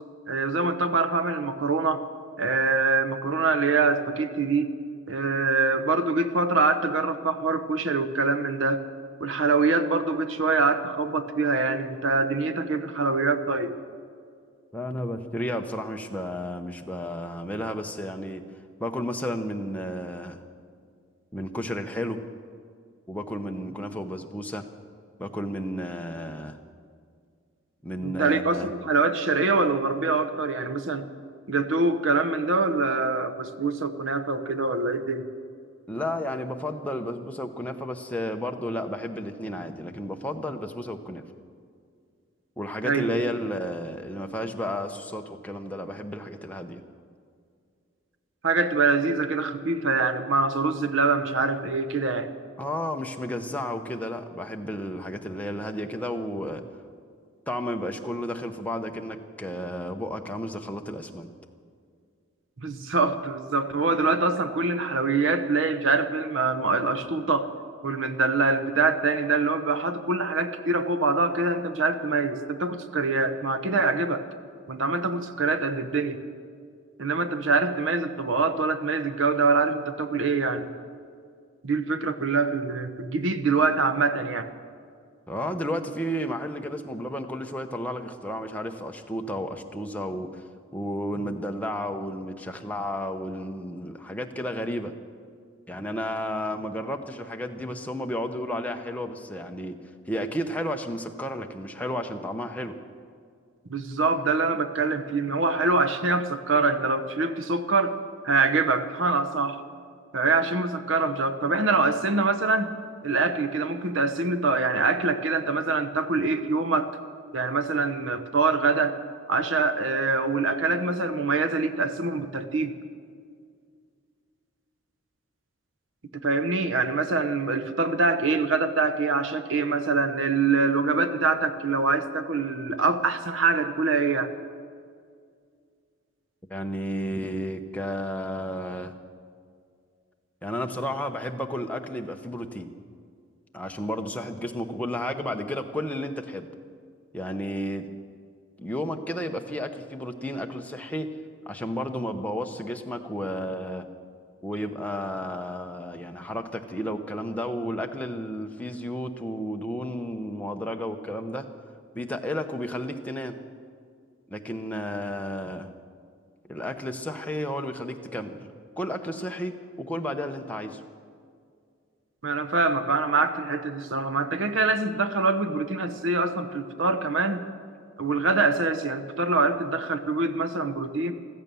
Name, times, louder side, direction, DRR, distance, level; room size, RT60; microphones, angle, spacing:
voice 1, 0.3-2.0 2.4-4.7 5.1-8.8 9.2-13.7 28.0-31.0 31.5-35.3 42.8-43.3 48.4-52.3 62.6-67.5 67.8-74.3 74.7-76.2 77.0-80.7 81.6-84.5 103.7-107.9 108.2-109.6 110.1-112.7 113.0-116.9 117.3-119.0 119.3-122.8 126.2-134.3 172.2-177.4 178.0-181.1, right 3 dB, 85° right, 10 dB, 1.0 m, -24 dB
voice 2, 14.7-18.4 18.8-20.4 21.3-22.2 23.1-24.6 25.2-26.6 27.8-28.7 35.9-41.2 42.6-46.8 52.6-56.6 57.5-61.3 85.3-90.4 90.7-94.9 95.7-99.8 100.1-102.7 136.5-138.9 140.4-142.7 143.5-146.5 147.1-147.9 148.6-151.1 151.5-153.8 154.4-161.5 161.9-163.4 164.3-165.7 166.5-168.5 168.8-170.8, equal, 10° left, 4 dB, 0.8 m, -32 dB
15.0 x 14.0 x 6.9 m, 2.2 s
head